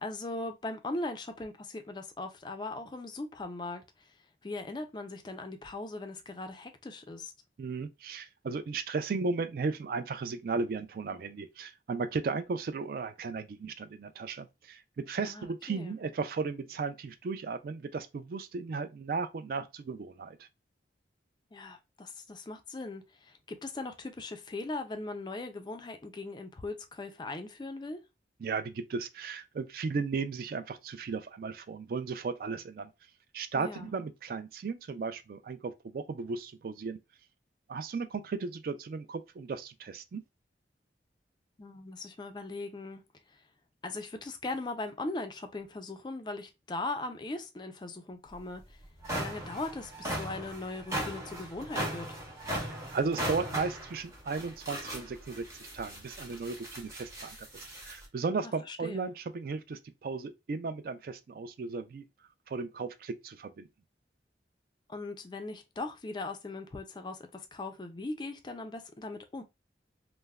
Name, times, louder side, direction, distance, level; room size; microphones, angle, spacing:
voice 1, 0.0-4.1 4.4-7.3 15.3-15.9 21.5-28.0 33.5-33.9 41.6-43.0 43.8-48.8 49.1-52.1 58.4-59.1 64.9-69.4, left 2 dB, 25° left, 0.3 m, -39 dB
voice 2, 7.6-20.5 28.4-32.9 33.3-37.0 37.7-40.2 52.5-55.4 55.7-62.0 62.5-63.7, right 4 dB, 55° right, 0.3 m, -35 dB
sound 1, 48.3-48.4 48.8-58.1, right 1 dB, 15° right, 0.7 m, -38 dB
3.3 x 2.0 x 2.2 m
head